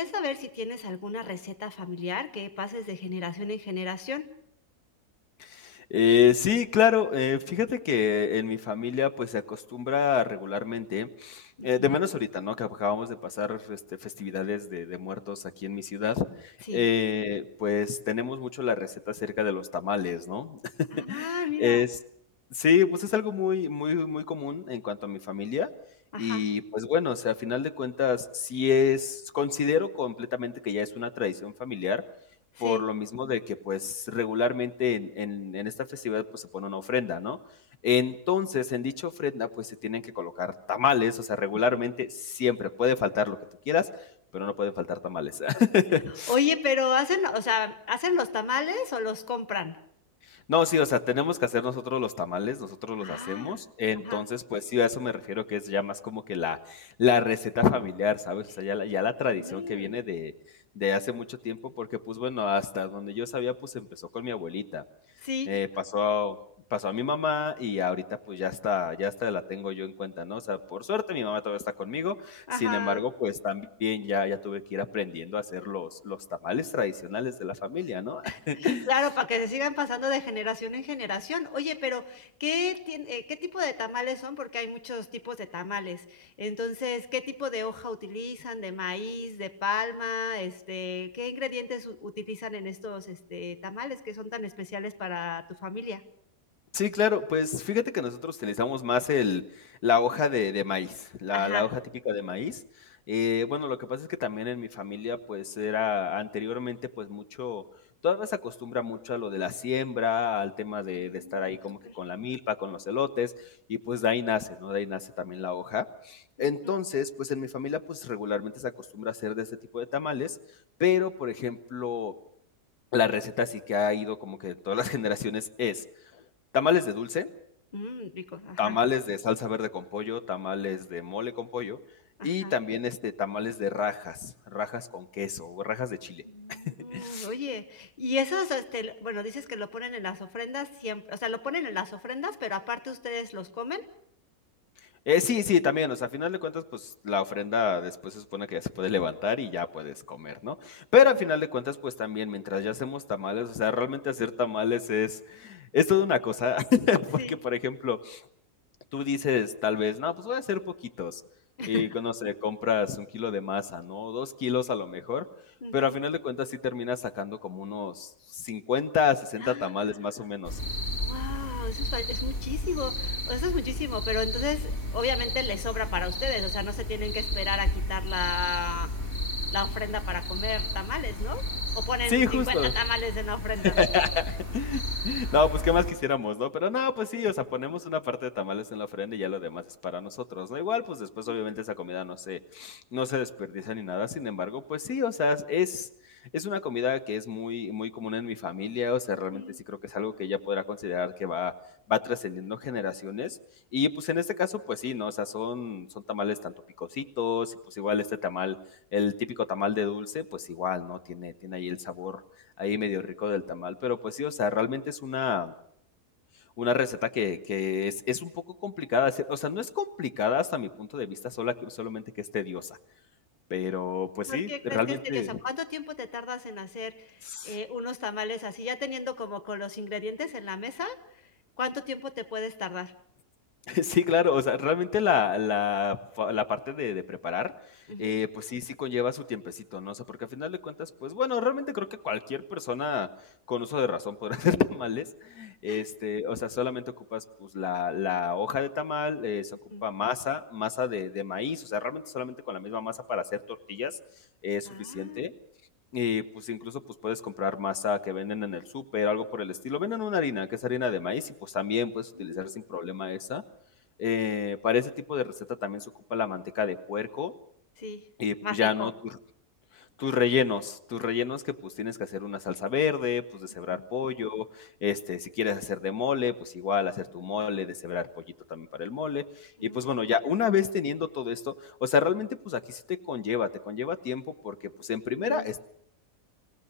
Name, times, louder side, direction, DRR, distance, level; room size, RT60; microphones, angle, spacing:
voice 1, 0.0-4.2 11.6-11.9 16.7-16.8 20.9-21.8 26.1-26.4 32.6-32.8 41.7-41.8 46.3-49.8 53.0-53.6 54.0-54.2 59.3-60.0 65.2-65.5 72.5-73.0 78.2-96.0 101.3-101.7 111.0-111.5 111.8-111.9 116.4-116.8 127.7-128.8 132.2-132.5 136.3-143.8 157.2-157.3 161.6-161.8 165.6-166.0 169.4-169.8 171.0-178.9 179.5-181.4 181.7-183.7 187.1-187.3 191.3-191.4 199.3-199.6 224.3-227.2 227.4-231.0 231.6-232.9 237.9-238.2 245.7-245.8 249.7-249.8 254.7-255.2 262.1-262.5 267.8-268.0 268.4-268.9 273.7-273.8 279.6-280.1 285.2-285.5, left 6 dB, 30° left, 11 dB, 1.1 m, -32 dB
voice 2, 5.4-20.6 21.1-22.0 22.5-25.7 26.2-32.0 32.6-37.4 37.8-43.4 43.7-43.9 44.3-46.3 50.3-60.3 60.8-63.9 64.1-64.8 65.5-65.7 65.9-66.4 66.7-78.9 96.7-101.8 102.0-102.6 103.1-107.6 108.0-113.3 113.7-119.5 119.7-120.4 120.8-122.1 122.9-125.8 126.5-127.3 128.6-131.8 132.2-136.2 136.5-136.6 136.9-137.3 145.1-158.2 158.9-160.6 161.0-161.2 161.7-165.2 165.7-170.6 182.1-182.7 183.6-195.9 196.3-201.5 201.9-203.4 203.7-208.5 208.9-212.2 212.6-215.5 216.6-222.0 222.3-222.8 223.5-225.4 227.2-227.6 233.7-237.5 238.0-243.1 243.5-246.8 247.1-249.5 249.8-253.4 253.7-253.9 254.4-255.3 255.9-263.4 264.0-265.3 265.6-267.3 268.2-269.2 270.0-278.1 278.5-285.6, left 7 dB, 75° left, 11 dB, 1.5 m, -29 dB
sound 1, 170.4-185.9, left 1 dB, 50° left, 3.6 m, -32 dB
25.5 x 17.0 x 6.7 m, 0.69 s
omnidirectional pair, 1.7 m